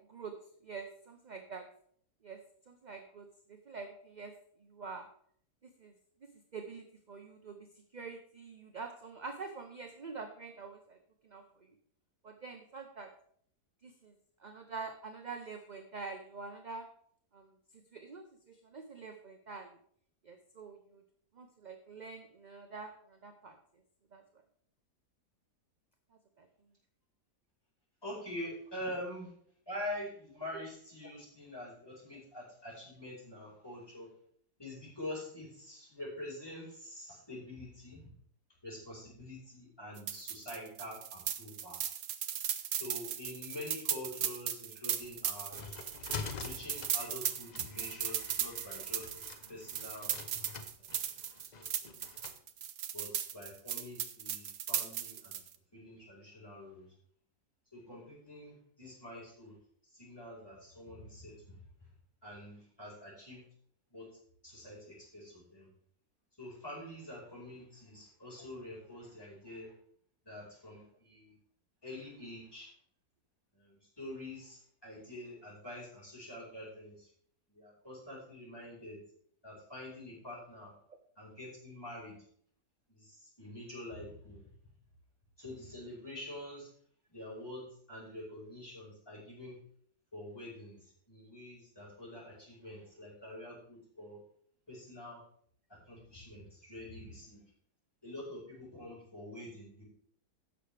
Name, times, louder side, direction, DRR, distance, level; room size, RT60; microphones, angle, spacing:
voice 1, 0.6-1.6 2.2-2.4 2.7-4.3 4.6-5.1 5.6-5.9 6.2-7.7 7.9-11.0 11.2-11.7 12.2-13.1 13.8-14.1 14.4-16.9 17.3-17.5 17.9-19.7 20.2-21.0 21.3-23.6 24.1-24.2 26.4-26.5 44.8-45.0, right 4 dB, 40° right, 4 dB, 0.7 m, -46 dB
voice 2, 28.0-29.3 29.7-34.1 34.6-38.1 38.6-41.8 42.8-45.6 46.4-49.1 49.5-50.1 50.8-51.1 51.4-52.1 52.9-55.4 55.7-56.9 57.7-59.6 59.8-61.6 62.2-63.4 63.9-64.1 64.4-65.7 66.4-69.7 70.2-71.3 71.8-72.7 73.5-77.1 77.5-79.0 79.4-80.7 81.1-82.2 82.9-84.4 85.4-86.7 87.1-89.6 90.1-94.2 94.7-95.2 95.7-97.4 98.0-99.8, left 1 dB, 15° left, -5 dB, 4.9 m, -46 dB
sound 1, 40.0-55.5, right 9 dB, 60° right, 1.0 m, -37 dB
sound 2, 45.0-52.4, left 5 dB, 45° left, 0.5 m, -46 dB
16.0 x 6.6 x 3.4 m, 0.63 s
omnidirectional pair, 1.7 m